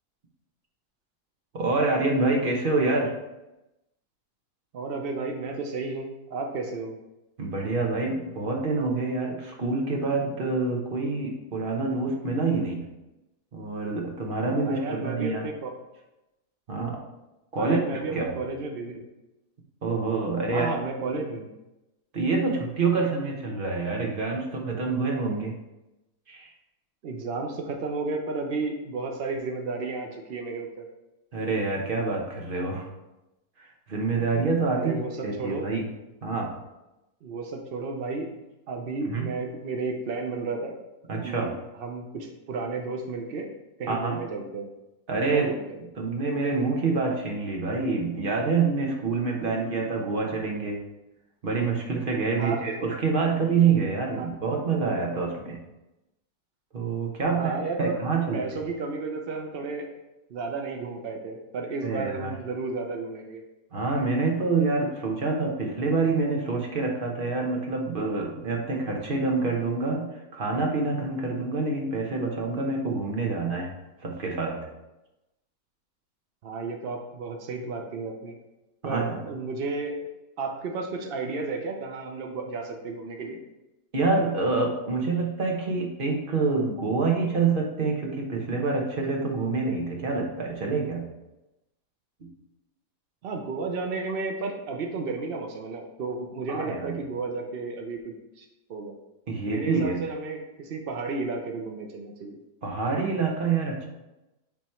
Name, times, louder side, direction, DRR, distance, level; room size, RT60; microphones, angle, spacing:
voice 1, 1.5-3.1 7.4-12.8 13.5-15.4 16.7-17.0 17.5-18.3 19.8-20.7 22.1-25.5 26.3-26.5 31.3-32.9 33.6-35.9 36.2-36.5 39.1-39.3 41.1-41.5 43.9-44.2 45.1-45.5 46.0-50.8 51.4-55.6 56.7-57.5 57.8-58.4 61.8-62.3 63.7-73.7 74.0-74.6 78.8-79.2 83.9-91.1 96.5-97.0 99.3-100.1 102.6-103.8, right 4 dB, 40° right, 0 dB, 1.0 m, -27 dB
voice 2, 4.7-6.9 14.5-15.8 17.6-19.0 20.5-21.5 27.0-30.9 34.7-35.7 37.2-38.4 38.7-40.8 41.2-43.5 43.8-44.7 45.3-45.8 52.4-52.7 54.2-54.3 57.3-58.0 58.3-59.9 60.3-63.4 76.4-78.4 78.8-80.1 80.4-83.4 93.2-98.9 99.4-102.4, right 3 dB, 80° right, 2 dB, 0.5 m, -33 dB
7.4 x 3.0 x 4.3 m, 0.97 s
omnidirectional pair, 1.8 m